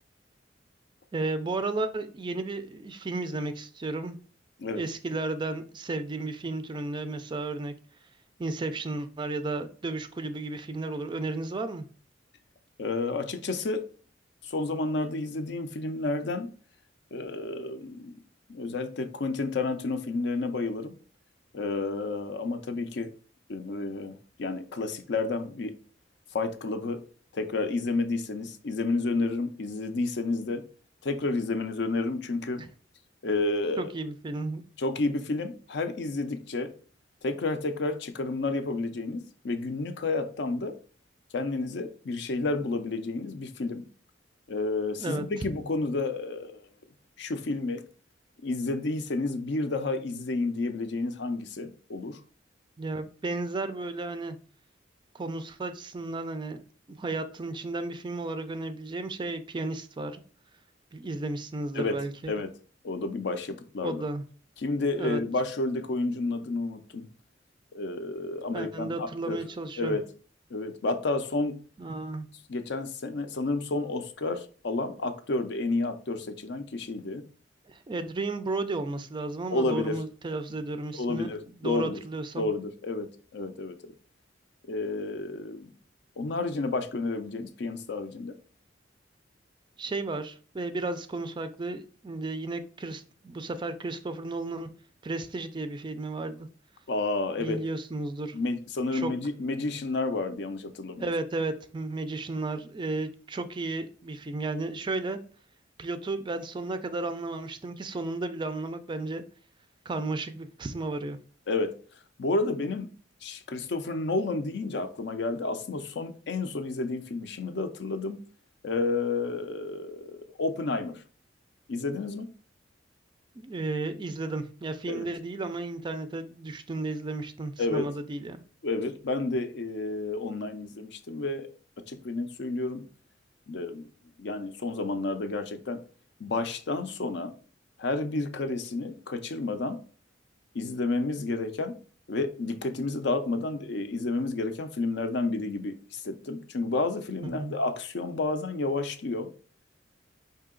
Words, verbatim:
Ee, bu aralar yeni bir film izlemek istiyorum. Evet. Eskilerden sevdiğim bir film türünde mesela örnek Inception'lar ya da Dövüş Kulübü gibi filmler olur. Öneriniz var mı? Ee, açıkçası son zamanlarda izlediğim filmlerden e, özellikle Quentin Tarantino filmlerine bayılırım. Ee, ama tabii ki e, yani klasiklerden bir Fight Club'ı tekrar izlemediyseniz izlemenizi öneririm. İzlediyseniz de tekrar izlemenizi öneririm. Çünkü e, Çok iyi bir film. çok iyi bir film. Her izledikçe tekrar tekrar çıkarımlar yapabileceğiniz ve günlük hayattan da kendinize bir şeyler bulabileceğiniz bir film. Ee, sizin Evet. peki bu konuda e, şu filmi izlediyseniz bir daha izleyin diyebileceğiniz hangisi olur? Ya benzer böyle hani konusu açısından hani hayatın içinden bir film olarak önerebileceğim şey Piyanist var. İzlemişsinizdir Evet, belki. evet. O da bir O başyapıtlardan. da Kimdi e, evet. başroldeki oyuncunun adını unuttum. Ee, Ben Amerikan de hatırlamaya aktör. çalışıyorum. Evet, evet. Hatta son Aa, geçen sene sanırım son Oscar alan aktördü. En iyi aktör seçilen kişiydi. Adrien Brody olması lazım ama doğru Olabilir. mu telaffuz ediyorum ismini? Olabilir. Doğru Doğrudur. hatırlıyorsam. Doğrudur. Evet. Evet. Evet. Evet. Ee, onun haricinde başka önerebileceğiniz piyanist haricinde. Şey var ve biraz konu farklı. Şimdi yine Chris- bu sefer Christopher Nolan'ın Prestige diye bir filmi vardı. Aa, evet. Biliyorsunuzdur. Me- sanırım Çok Magi- Magician'lar vardı yanlış hatırlamıyorsam. evet evet Magician'lar e, çok iyi bir film. Yani şöyle pilotu ben sonuna kadar anlamamıştım ki sonunda bile anlamak bence karmaşık bir kısma varıyor. Evet. Bu arada benim Ş- Christopher Nolan deyince aklıma geldi. Aslında son en son izlediğim filmi şimdi de hatırladım. Ee, Oppenheimer. İzlediniz mi? E, izledim. Ya Evet. filmde değil ama internete düştüğünde izlemiştim. Evet. Sinemada değil yani. Evet. Ben de e, online izlemiştim ve açık ve net söylüyorum. E, yani son zamanlarda gerçekten baştan sona her bir karesini kaçırmadan izlememiz gereken ve dikkatimizi dağıtmadan e, izlememiz gereken filmlerden biri gibi hissettim. Çünkü bazı Hı hı. filmlerde aksiyon bazen yavaşlıyor.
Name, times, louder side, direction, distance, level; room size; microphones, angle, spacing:
voice 1, 1.1-4.2 4.7-7.7 8.4-11.8 32.6-32.7 33.8-34.6 45.0-45.2 52.8-54.4 55.1-56.6 57.0-60.2 60.9-62.3 63.8-64.2 64.9-65.2 68.5-70.0 71.8-72.3 77.7-81.3 81.6-82.5 89.8-94.7 95.0-96.5 97.4-98.4 98.9-99.1 101.0-105.2 105.8-109.2 109.9-111.2 123.4-128.4 147.3-147.6, right 2 dB, 25° right, 0.3 m, -33 dB
voice 2, 12.8-13.8 14.4-16.5 17.1-18.2 18.5-20.9 21.5-23.1 23.5-24.1 24.4-25.7 26.3-27.0 27.3-30.6 31.0-32.6 33.2-33.9 34.8-36.7 37.2-40.7 41.3-43.8 44.5-46.6 47.2-47.8 48.4-52.2 61.7-62.0 62.3-62.5 62.8-64.0 64.6-67.1 67.7-69.4 69.8-70.1 70.5-71.6 72.5-77.2 79.5-80.0 80.9-82.0 82.4-83.1 83.3-83.9 84.7-85.7 86.2-88.4 96.9-97.6 98.3-101.1 111.5-111.7 112.2-112.9 113.2-118.2 118.6-121.0 121.7-122.3 124.9-125.1 127.6-127.9 128.6-131.5 131.9-132.8 133.5-133.9 134.2-135.8 136.2-137.3 137.8-139.8 140.5-141.7 142.1-149.3, left 3 dB, 65° left, 0.5 m, -30 dB
4.8 x 2.7 x 3.7 m
head